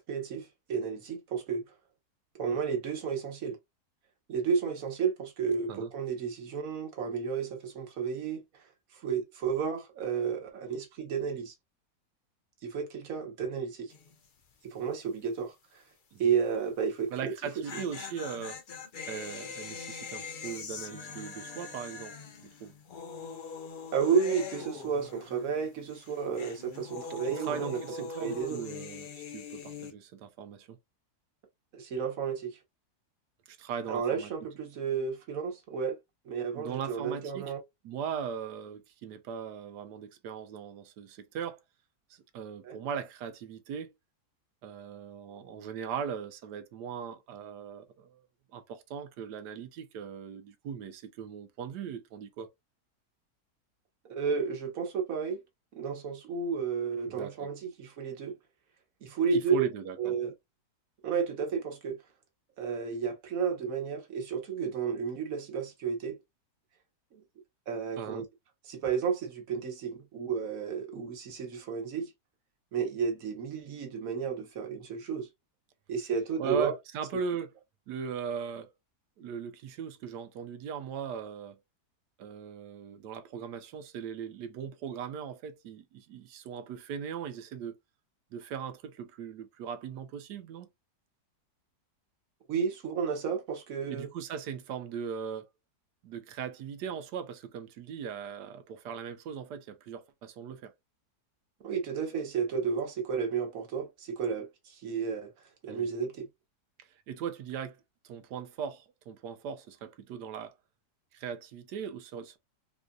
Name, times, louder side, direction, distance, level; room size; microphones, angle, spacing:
voice 1, 0.1-1.6 2.4-3.6 4.3-8.4 8.9-11.5 12.6-13.9 14.7-15.8 16.2-17.3 17.7-17.8 23.9-28.6 31.7-32.6 33.9-36.0 36.2-37.6 42.6-42.8 54.1-55.4 55.7-58.3 59.0-59.6 60.0-60.3 61.0-62.0 62.6-66.2 67.1-67.2 67.7-68.3 68.7-72.1 72.7-75.3 75.9-76.7 92.5-94.1 101.6-105.3 105.6-106.3, right 6 dB, 60° right, 1.4 m, -32 dB
sound 1, 13.9-14.3 14.5-14.6 17.3-25.6 25.9-29.9, left 5 dB, 70° left, 0.4 m, -42 dB
voice 2, 17.1-18.6 19.1-22.1 22.6-22.7 27.4-30.8 33.5-34.3 36.5-37.5 37.8-41.6 42.1-43.9 44.6-48.2 48.5-52.5 57.1-57.5 59.3-60.2 68.0-68.2 76.4-77.5 77.9-78.7 79.2-81.6 82.2-87.8 88.3-90.7 93.9-95.5 96.0-100.7 105.7-105.9 107.1-110.5 111.1-112.4, right 7 dB, 85° right, 1.2 m, -39 dB
4.2 x 2.6 x 2.2 m
omnidirectional pair, 1.8 m